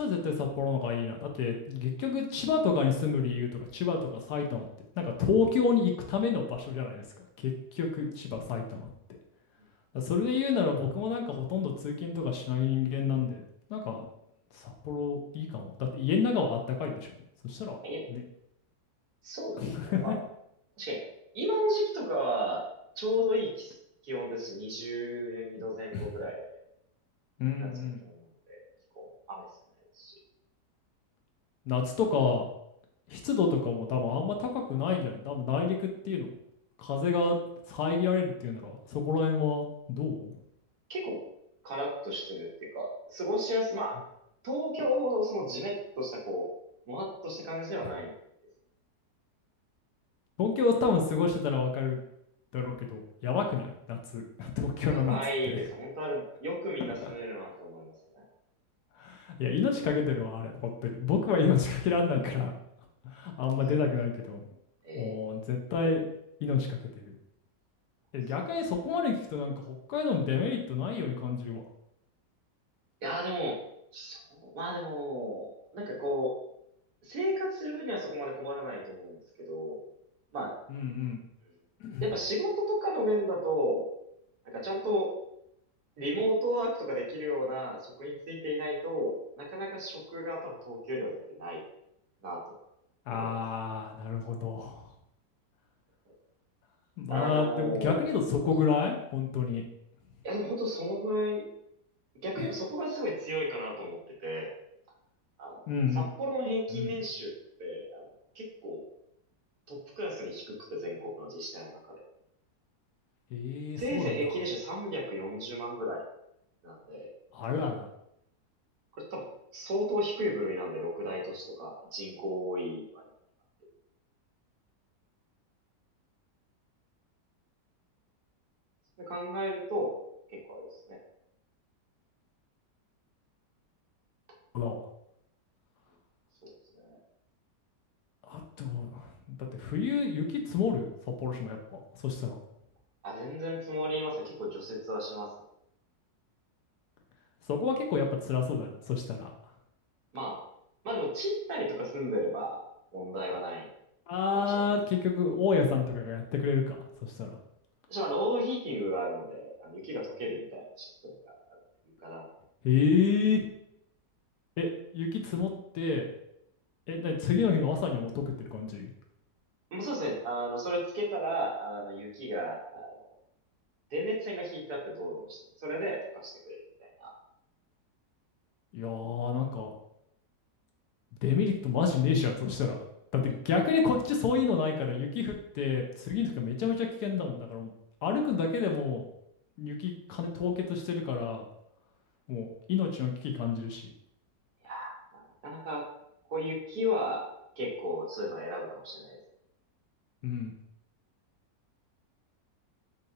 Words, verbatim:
絶対札幌の方がいいな。だって結局千葉とかに住む理由とか千葉とか埼玉ってなんか東京に行くための場所じゃないですか。結局千葉埼玉って。それで言うなら僕もなんかほとんど通勤とかしない人間なんで、なんか札幌いいかも。だって家の中はあったかいでしょ。そしたらね。そうですね。まあ、確かに今の時期とかはちょうどいい気温です。にじゅうにどぜん後ぐらい。うんうん。夏とか湿度とかも多分あんま高くないんじゃない。多分内陸っていうの風が遮られるっていうのがそこら辺はどう？結構カラッとしてるっていうか過ごしやすい。まあ東京ほどそのジメッとしたこうもわっとした感じではない。東京は多分過ごしてたら分かるだろうけどやばくない夏東京の夏って。ないです。本当はよくみんな住めるなと思いますね。いや命かけてるのはあれ本当に僕は命かけられないからあんま出たくないけど、えー、もう絶対命かけてる。え逆にそこまで聞くとなんか北海道のデメリットないように感じるわ。いやでもそうまあでもなんかこう生活する分にはそこまで困らないと思うんですけどまあ、うんうん、やっぱ仕事とかの面だとなんかちゃんとリモートワークとかできるような職についていないとなかなか職が多分東京ではないなと。ああなるほど。まあでも逆に言うとそこぐらい本当に。いやでも本当そのぐらい逆にそこがすごい強いかなと思っててあの、うん、札幌の平均年収って結構トップクラスに低くて全国の自治体の中で。えー、せいぜい平均年収さんびゃくよんじゅうまんぐらいなんで。あら。これ多分相当低い部類なんでろく大都市とか人口多い。考えると結構あれですね。そうですね。あとだって冬雪積もる札幌市もやっぱそしたら。あ全然積もりますね。結構除雪はします。そこは結構やっぱ辛そうだね。そしたら。まあまあでもちったりとか住んでれば問題はない。ああ結局大家さんとかがやってくれるかそしたら。ロードヒーティングがあるので雪が溶けるみたいなシステムがあるから。へえ。え、雪積もって、え、次の日の朝にも溶けてる感じ？そうですね。あのそれつけたらあの雪が電熱線が引いてあって道路にしてそれで溶かしてくれるみたいな。いやーなんかデメリットマジねえしやそしたら。だって逆にこっちそういうのないから雪降って次の日がめちゃめちゃ危険だもん。だから歩くだけでも雪か凍結してるからもう命の危機感じるし。いやなかなかこういう雪は結構そういうの選ぶかもしれないです。うん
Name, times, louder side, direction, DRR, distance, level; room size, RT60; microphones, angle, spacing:
voice 1, 0.0-4.7 5.0-8.9 9.9-13.4 13.7-14.1 14.5-17.1 17.4-17.8 18.1-18.2 19.6-20.1 25.9-26.1 27.4-28.0 31.7-32.5 33.1-36.3 36.8-37.4 37.7-40.4 50.4-52.0 52.5-55.2 55.5-55.6 57.0-57.1 59.0-62.5 63.0-64.4 64.9-66.1 66.4-66.8 67.0-67.2 68.1-71.6 80.7-81.2 81.8-82.0 93.1-94.8 97.0-99.6 102.4-102.5 105.7-106.1 106.7-107.0 113.3-114.2 117.3-117.9 134.5-134.8 138.3-140.9 141.2-142.4 147.5-149.3 154.1-156.8 157.0-157.4 162.6-163.4 164.6-166.1 166.9-168.9 178.7-179.7 181.2-182.8 183.1-187.7 188.0-189.1 189.6-191.4 192.3-193.9 200.2-200.5, left 6 dB, 70° left, 3 dB, 1.2 m, -29 dB
voice 2, 19.2-20.1 20.8-21.0 21.3-22.6 23.0-23.8 24.0-26.6 27.6-28.6 29.0-29.4 29.9-30.1 40.9-41.2 41.6-42.5 42.7-44.0 44.4-46.4 46.9-48.1 54.9-58.2 64.8-65.2 73.0-73.6 73.9-76.3 77.0-79.2 79.5-79.8 80.3-80.5 82.0-83.8 84.4-85.1 86.0-91.6 92.2-92.5 93.1-93.4 97.1-98.0 100.2-101.4 102.2-104.5 105.4-105.6 105.9-107.3 107.6-108.0 108.3-108.8 109.7-112.0 113.8-116.0 116.6-117.1 119.1-119.2 119.5-123.0 129.1-129.9 130.5-131.0 136.8-137.0 143.0-145.3 150.1-150.4 150.8-152.6 152.9-153.7 154.3-154.6 157.9-161.3 162.0-162.3 169.7-172.9 173.9-177.1 194.6-195.8 196.3-197.2 197.6-199.2, equal, 65° right, -2 dB, 1.5 m, -34 dB
5.4 x 2.6 x 2.7 m, 0.77 s
omnidirectional pair, 1.9 m